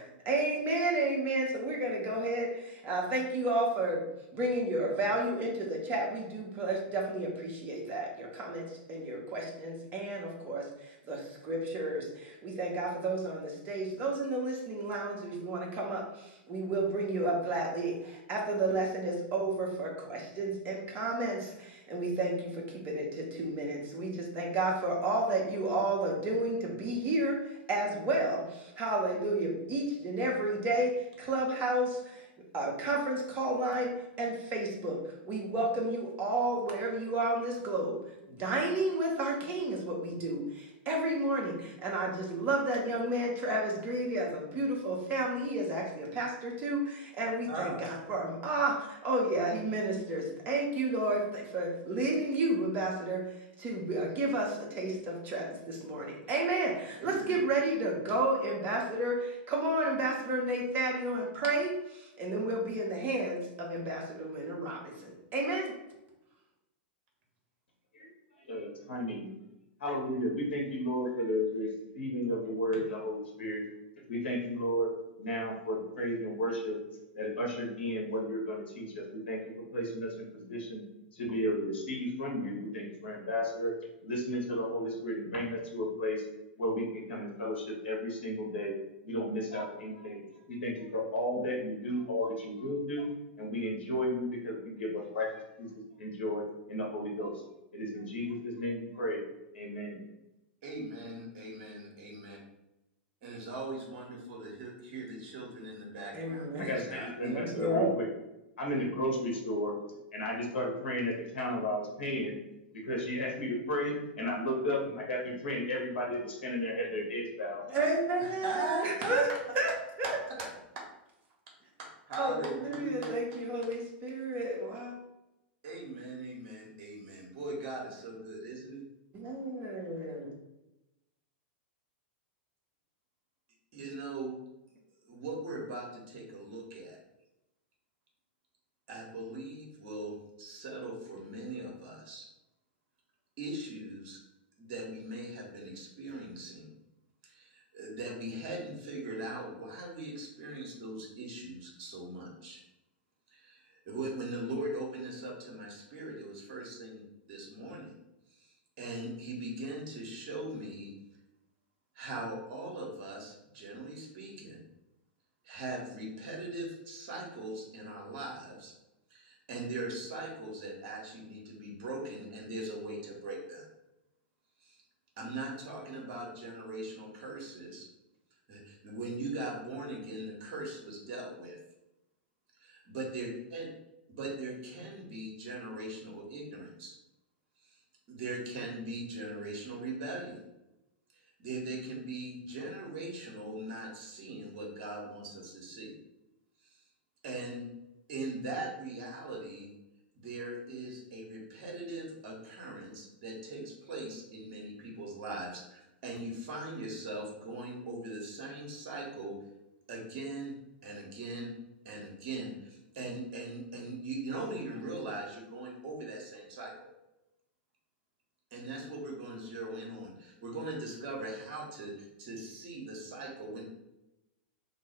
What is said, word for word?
Amen, amen. So we're going to go ahead. Uh, thank you all for bringing your value into the chat. We do definitely appreciate that, your comments and your questions, and of course, the scriptures. We thank God for those on the stage. Those in the listening lounge, if you want to come up, we will bring you up gladly after the lesson is over for questions and comments. And we thank you for keeping it to two minutes. We just thank God for all that you all are doing to be here as well. Hallelujah. Each and every day, Clubhouse, uh, conference call line, and Facebook. We welcome you all wherever you are on this globe. Dining with our King is what we do every morning. And I just love that young man, Travis Green. He has a beautiful family. He is actually a pastor too. And we thank God for him. Ah, oh yeah, he ministers. Thank you, Lord, for leading you, Ambassador, to uh, give us a taste of Travis this morning. Amen. Let's get ready to go, Ambassador. Come on, Ambassador Nathaniel, and pray. And then we'll be in the hands of Ambassador Leonard Robinson. Amen. The timing. Hallelujah. We thank you, Lord, for the receiving of the word of the Holy Spirit. We thank you, Lord, now for the praise and worship that ushered in what you're going to teach us. We thank you for placing us in position to be able to receive from you. We thank you for Ambassador listening to the Holy Spirit and bringing us to a place where we can come in fellowship every single day. We don't miss out on anything. We thank you for all that you do, all that you will do, and we enjoy you because you give us righteous peace and joy in the Holy Ghost. It is in Jesus' name we pray. Amen. Amen, amen, amen. And it's always wonderful to hear, hear the children in the background. I got to say this real quick. I'm in the grocery store, and I just started praying at the counter while I was paying because she asked me to pray, and I looked up, and I got through praying. Everybody that was standing there had their heads bowed. Hallelujah. Thank you, Holy Spirit. Wow. Amen, amen, amen. Boy, God is so good, isn't he? Amen. You know, what we're about to take a look at, I believe will settle for many of us issues that we may have been experiencing, uh, that we hadn't figured out why we experienced those issues so much. When, when the Lord opened this up to my spirit, it was first thing this morning, and he began to show me how all of us, generally speaking, have repetitive cycles in our lives, and there are cycles that actually need to be broken, and there's a way to break them. I'm not talking about generational curses. When you got born again, the curse was dealt with. But there can, but there can be generational ignorance. There can be generational rebellion. There, there can be generational not seeing what God wants us to see. And in that reality, there is a repetitive occurrence that takes place in many people's lives. And you find yourself going over the same cycle again and again and again. And and and you, you don't even realize you're going over that same cycle. And that's what we're going to zero in on. We're going to discover how to, to see the cycle when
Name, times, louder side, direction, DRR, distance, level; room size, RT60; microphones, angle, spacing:
voice 1, 0.3-4.0 4.3-32.2 32.5-35.0 35.2-37.9 38.2-53.2 53.6-65.7 106.1-106.7 107.2-108.0 117.7-119.3 119.5-119.7 120.0-120.2 122.2-125.0 129.1-130.3, right 2 dB, 30° right, -2 dB, 1.3 m, -32 dB
voice 2, 47.5-47.8 57.0-57.4 100.6-102.4 103.2-107.1 107.6-107.7 118.2-119.2 120.0-120.4 122.1-123.1 125.6-128.8 133.7-134.3 135.0-137.0 138.9-142.3 143.4-144.2 144.6-146.7 147.2-152.6 153.3-157.9 158.8-160.9 161.9-164.6 165.4-168.7 169.1-173.6 174.6-174.8 175.2-177.9 178.5-181.6 182.9-183.7 184.1-186.9 187.7-187.8 188.1-190.4 191.4-195.9 196.7-196.8 197.2-197.7 198.1-199.7 200.1-209.4 209.9-210.5 210.8-211.5 211.8-216.9 218.5-223.6, right 2 dB, 50° right, -1 dB, 1.4 m, -40 dB
voice 3, 68.4-69.3 69.8-73.6 74.0-74.9 75.2-76.8 77.1-80.8 81.1-83.7 84.0-86.2 86.6-88.8 89.0-93.1 93.4-95.3 95.6-97.3 97.7-99.2 99.5-100.0 106.6-108.1 108.6-109.8 110.1-112.4 112.7-117.7, left 1 dB, 70° left, -1 dB, 1.4 m, -34 dB
3.0 x 2.9 x 4.5 m, 0.92 s
figure-of-eight pair, 100°, 6 cm